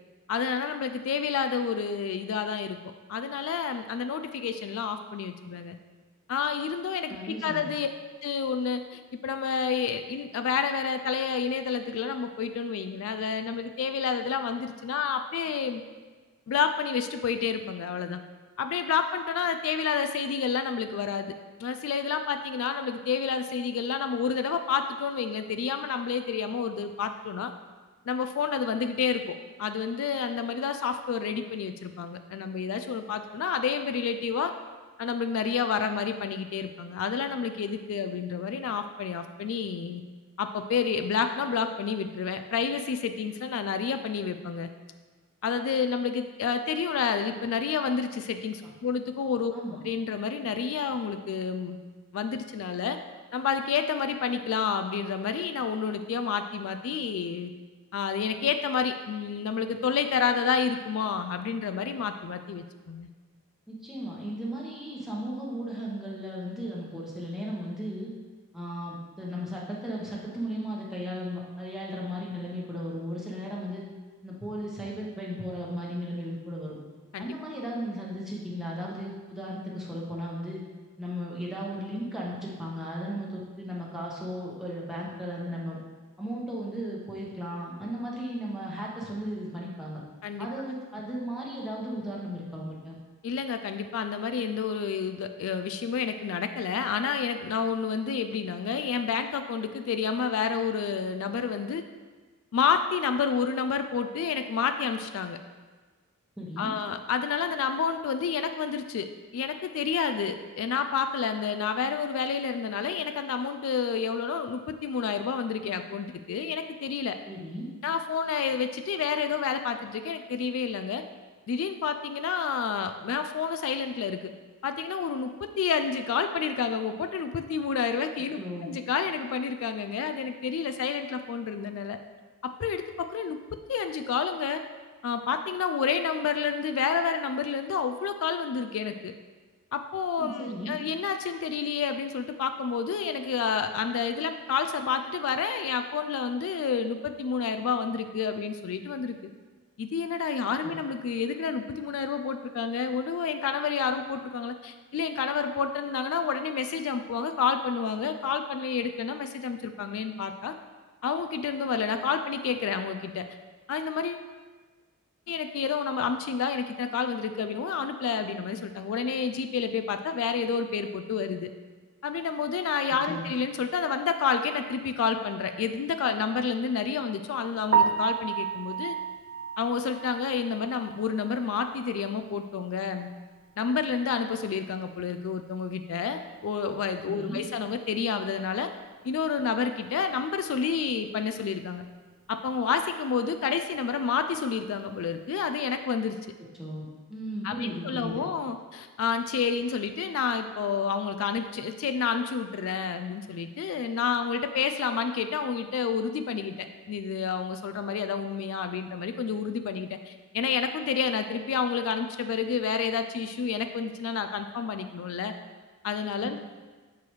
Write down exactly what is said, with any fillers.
அதனால நம்மளுக்கு தேவையில்லாத ஒரு இதா தான் இருக்கும். அதனால அந்த நோட்டிஃபிகேஷன்லாம் ஆஃப் பண்ணி வச்சுருவேங்க. ஆ இருந்தும் எனக்கு பிடிக்காதது ஒண்ணு இப்ப நம்ம இன் வேற வேற தலை இணையதளத்துக்குலாம் நம்ம போயிட்டோம்னு வையுங்களேன், அதுல நம்மளுக்கு தேவையில்லாததெல்லாம் வந்துருச்சுன்னா, அப்படியே பிளாக் பண்ணி வச்சுட்டு போயிட்டே இருப்பேங்க. அவ்வளோதான். அப்படியே பிளாக் பண்ணிட்டோம்னா, அது தேவையில்லாத செய்திகள்லாம் நம்மளுக்கு வராது. அ சில இதெல்லாம் பார்த்தீங்கன்னா, நம்மளுக்கு தேவையில்லாத செய்திகள்லாம் நம்ம ஒரு தடவ பார்த்துட்டோம்னு வையுங்களேன், தெரியாம நம்மளே தெரியாம ஒரு தடவ பார்த்துட்டோம்னா, நம்ம ஃபோன் அது வந்துகிட்டே இருக்கும். அது வந்து அந்த மாரி தான் சாஃப்ட்வேர் ரெடி பண்ணி வச்சிருப்பாங்க. நம்ம ஏதாச்சும் ஒண்ணு பார்த்துட்டோம்னா, அதே ரிலேட்டிவா அ நம்மளுக்கு நெறைய வர மாரி பண்ணிக்கிட்டே இருப்பாங்க. அதெல்லாம் நம்மளுக்கு எதுக்கு அப்படின்ற மாரி நான் ஆஃப் பண்ணி, ஆஃப் பண்ணி அப்பப்பயே ரி பிளாக்னா பிளாக் பண்ணி விட்டுருவேன். பிரைவசி செட்டிங்ஸ்ல நான் நெறைய பண்ணி வைப்பேங்க. அதாவது நம்மளுக்கு அ தெரியும்ல. இப்ப நெறைய வந்துருச்சு செட்டிங்ஸ். ஒவ்வொன்னுத்துக்கும் ஒரு ஆமா. அப்படின்ற மாரி நெறைய உங்களுக்கு வந்துருச்சுனால, நம்ப அதுக்கு ஏத்த மாரி பண்ணிக்கலாம் அப்படின்ற மாரி நான் ஒண்ணு ஒண்ணுத்தையா மாத்தி மாத்தி அ அது எனக்கு ஏத்த மாரி ம் நம்மளுக்கு தொல்லை தராததா இருக்குமா? அப்படின்ற மாரி மாத்தி மாத்தி வச்சுப்பேங்க. நிச்சயமா. இது மாரி சமூக ஊடகங்கள்ல வந்து நமக்கு ஒரு சில நேரம் வந்து, ஆ நம்ம சட்டத்துல சட்டத்து மூலியமா அத கையாள கையாள்ற மாரி நிலைமை கூட வரும். ஒரு சில நேரம் வந்து இந்த போலீஸ் சைபர் கிரைம் போற மாரி நிலைமைகள் கூட வரும். அந்த கண்டிப்பா. மாரி ஏதாவது நீங்க சந்திச்சிருக்கீங்களா? அதாவது உதாரணத்துக்கு சொல்லப்போனா வந்து, நம்ம ஏதாவது ஒரு லிங்க் அனுப்பிச்சிருப்பாங்க. அத நம்ம தொட்டு நம்ம காசோ, இல்ல பேங்க்ல இருந்து நம்ம அமௌண்ட்டோ வந்து போயிருக்கலாம். அந்த மாதிரி நம்ம ஹேக்கர்ஸ் வந்து இது பண்ணியிருப்பாங்க. அத கண்டிப்பா. வச் அது மாரி ஏதாவது உதாரணம் இருக்கா உங்கள்ட்ட? இல்லங்க. கண்டிப்பா அந்த மாரி எந்த ஒரு இது அ விஷயமும் எனக்கு நடக்கல. ஆனா எனக்கு நான் ஒண்ணு வந்து எப்படின்னாங்க, என் பேங்க் அக்கவுண்டுக்கு தெரியாம வேற ஒரு நபர் வந்து மாத்தி நம்பர் ஒரு நம்பர் போட்டு எனக்கு மாத்தி அனுப்பிச்சுட்டாங்க. சரி. ஆ அதனால அந்த அமௌண்ட் வந்து எனக்கு வந்துருச்சு. எனக்கு தெரியாது. நான் பார்க்கல. அந்த நான் வேற ஒரு வேலையில இருந்தனால, எனக்கு அந்த அமௌண்ட் எவ்வளோனா ரூ. முப்பத்தி மூவாயிரம் வந்திருக்கு என் அக்கவுண்ட்டுக்கு. எனக்கு தெரியல. சரி. நான் ஃபோன வச்சுட்டு வேற ஏதோ வேலை பார்த்துட்டு இருக்கேன். எனக்கு தெரியவே இல்லங்க. திடீர்னு பார்த்தீங்கன்னா, என் ஃபோனும் சைலன்ட்ல இருக்கு. பார்த்தீங்கன்னா, ஒரு முப்பத்தி ஐந்து கால் பண்ணியிருக்காங்க. அவங்க போட்ட ரூ. 33,000க்கு அச்சச்சோ! முப்பத்தி ஐந்து கால் எனக்கு பண்ணியிருக்காங்கங்க. அது எனக்கு தெரியல. சைலன்ட்ல ஃபோன் இருந்தனால. அப்புறம் எடுத்து பார்க்குறேன் முப்பத்தி ஐந்து காலுங்க. ஆ பார்த்தீங்கன்னா, ஒரே நம்பர்லருந்து வேற வேற நம்பர்லருந்து அவ்ளோ கால் வந்திருக்கு எனக்கு. அப்போ ம். சரி. அ என்னாச்சுன்னு தெரியலையே அப்படின்னு சொல்லிட்டு பார்க்கும்போது, எனக்கு அ அந்த இதில கால்ஸ பார்த்துட்டு வரேன், என் அக்கவுண்ட்ல வந்து ரூ. முப்பத்தி மூவாயிரம் வந்திருக்கு அப்படின்னு சொல்லிட்டு வந்திருக்கு. இது என்னடா யாருமே நம்மளுக்கு எதுக்குடா ரூ. முப்பத்தி மூவாயிரம் போட்டுருக்காங்க? ஒண்ணும் என் கணவர் யாரும் போட்டுருக்காங்களா? இல்ல என் கணவர் போட்டிருந்தாங்கன்னா, உடனே மெசேஜ் அனுப்புவாங்க, கால் பண்ணுவாங்க. கால் பண்ணி எடுக்கலன்னா மெசேஜ் அனுப்பிச்சிருப்பாங்களேன்னு பார்த்தா, அவங்க கிட்ட இருந்தும் வரல. நான் கால் பண்ணி கேட்கிறேன் அவங்க கிட்ட. ஆ இந்த மாரி எனக்கு ஏதோ நம்ம அனுப்பிச்சீங்களா? எனக்கு இத்தன கால் வந்திருக்கு அப்படின்னவும், அனுப்பல அப்படின்ற மாரி சொல்ட்டாங்க. உடனே ஜிபேல போய் பார்த்தா, வேற ஏதோ ஒரு பேர் போட்டு வருது. அப்படின்னும்போது நான் அச்சச்சோ! யாருன்னு தெரியலன்னு சொல்லிட்டு, அந்த வந்த கால்க்கே நான் திருப்பி கால் பண்றேன். எந்த கால் நம்பர்லேருந்து நெறைய வந்துச்சோ, அந்த அவங்களுக்கு கால் பண்ணி கேட்கும்போது, அவங்க சொல்ட்டாங்க, இந்த மாரி நம் ஒரு நம்பர் மாத்தி தெரியாம போட்டோங்க. நம்பர்லேருந்து அனுப்ப சொல்லியிருக்காங்க போல இருக்கு ஒருத்தவங்க கிட்ட. ஒ வ ஒரு சரி. வயசானவங்க தெரியாததுனால, இன்னொரு நபர்கிட்ட நம்பர் சொல்லி பண்ண சொல்லியிருக்காங்க. அப்ப அவங்க வாசிக்கும்போது கடைசி நம்பர மாத்தி சொல்லியிருக்காங்க போல இருக்கு. அது எனக்கு வந்துருச்சு. அச்சச்சோ! ம். அப்படின்னு புரியுது, புரியுது. சொல்லவும், ஆ சரின்னு சொல்லிட்டு நான் இப்போ அவங்களுக்கு அனுப்பிச்சு சரி நான் அனுப்பிச்சு விட்டுறேன் அப்படின்னு சொல்லிட்டு, நான் அவங்கள்ட்ட பேசலாமான்னு கேட்டு அவங்ககிட்ட உறுதி பண்ணிக்கிட்டேன். இது அவங்க சொல்ற மாரி அதான் உண்மையா அப்படின்ற மாரி கொஞ்சம் உறுதி பண்ணிக்கிட்டேன். ஏன்னா எனக்கும் தெரியாது. நான் திருப்பி அவங்களுக்கு அனுப்பிச்சிட்ட பிறகு வேற ஏதாச்சும் இஷ்யூ எனக்கு வந்துச்சுன்னா நான் கன்ஃபார்ம் பண்ணிக்கணும்ல. அதனால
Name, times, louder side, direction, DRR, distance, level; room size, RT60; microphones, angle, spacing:
voice 1, 0.3-5.8 6.3-7.9 8.2-15.8 16.5-18.2 18.6-21.3 21.6-27.5 28.1-34.5 35.0-40.0 40.4-44.7 45.4-49.5 49.8-51.8 52.1-53.0 53.3-57.5 57.9-63.1 77.1-77.3 90.2-90.5 93.2-101.8 102.5-105.4 106.6-109.1 109.3-117.2 117.8-121.0 121.5-124.3 124.6-132.0 132.4-133.4 133.7-134.6 135.0-139.1 139.7-149.2 149.8-160.5 161.0-163.2 163.7-164.3 165.3-171.5 172.0-179.0 179.6-183.1 183.6-188.7 189.0-191.8 192.3-196.2 197.4-215.3 215.8-216.4, left 6 dB, 70° left, 8 dB, 0.3 m, -29 dB
voice 2, 7.1-7.7 48.6-48.7 49.5-49.8 63.7-68.1 68.5-73.8 74.2-76.8 77.2-80.6 81.0-85.8 86.2-90.0 90.4-93.0 106.4-106.8 117.3-117.8 128.4-128.7 140.2-140.8 150.6-150.7 173.1-173.2 187.1-187.4 196.6-196.8 197.1-198.2 216.2-216.4, equal, ahead, -5 dB, 1.0 m, -36 dB
Piano, 177.7-181.7 182.0-182.2 182.6-182.7 183.1-183.2 186.3-186.4 194.9-195.1, right 6 dB, 65° right, 0.4 m, -30 dB
6.8 x 4.7 x 3.1 m, 1.3 s
head